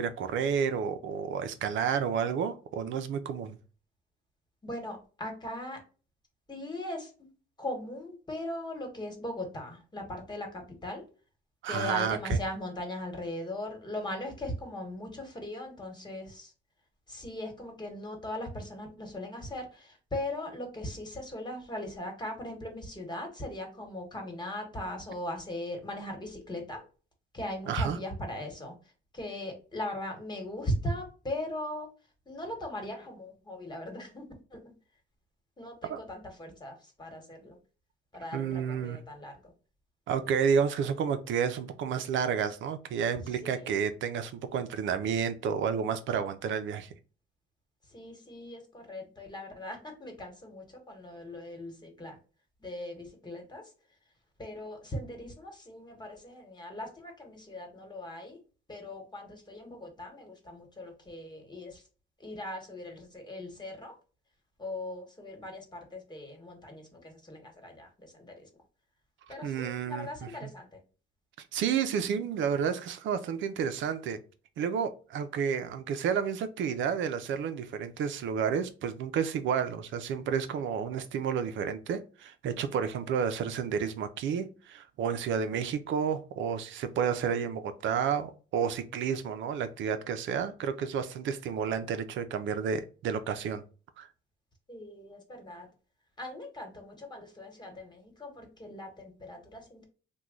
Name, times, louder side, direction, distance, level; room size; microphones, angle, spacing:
voice 1, 0.0-3.6 11.6-12.4 27.7-28.0 35.8-36.0 38.3-39.0 40.1-46.9 69.4-70.5 71.5-74.2 74.6-93.6 94.0-94.1, right 7 dB, 75° right, 0.5 m, -31 dB
voice 2, 4.6-5.8 6.5-7.1 7.6-11.0 11.7-16.5 17.1-26.8 27.3-28.7 29.1-31.9 32.3-34.2 34.5-34.6 35.6-37.6 38.1-39.3 43.4-43.7 47.9-52.2 52.6-53.6 54.4-58.4 58.7-61.8 62.2-63.9 64.6-67.9 68.1-68.5 69.3-70.7 94.7-95.7 96.2-99.8, left 1 dB, 20° left, 1.3 m, -39 dB
3.0 x 2.2 x 3.7 m
cardioid pair, 90°, 20 cm